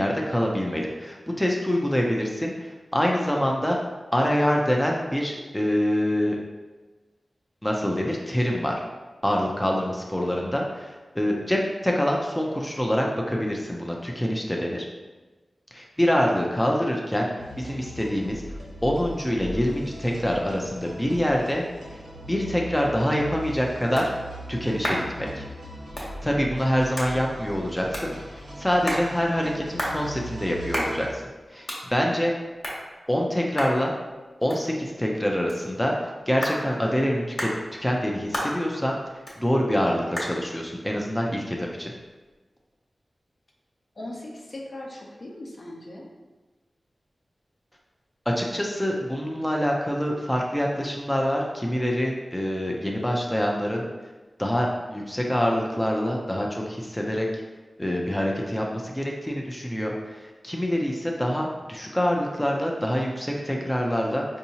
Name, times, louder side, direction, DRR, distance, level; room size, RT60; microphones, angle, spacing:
voice 1, 0.0-3.8 4.1-6.4 7.6-8.8 9.2-14.9 15.7-17.3 17.5-18.4 18.8-22.0 22.3-24.1 24.5-25.4 26.0-31.2 31.5-32.3 33.1-33.9 34.4-37.5 37.8-39.0 39.4-41.9 48.3-53.8 54.4-57.3 57.8-64.2, equal, 10° left, -1 dB, 0.4 m, -25 dB
sound 1, 17.4-31.1, equal, 70° right, 1.1 m, -40 dB
sound 2, 23.1-42.4, equal, 40° left, 1.1 m, -37 dB
voice 2, 44.0-46.1, left 1 dB, 60° left, -2 dB, 0.7 m, -40 dB
4.5 x 2.7 x 2.8 m, 1.2 s
wide cardioid pair, 80°, 0 cm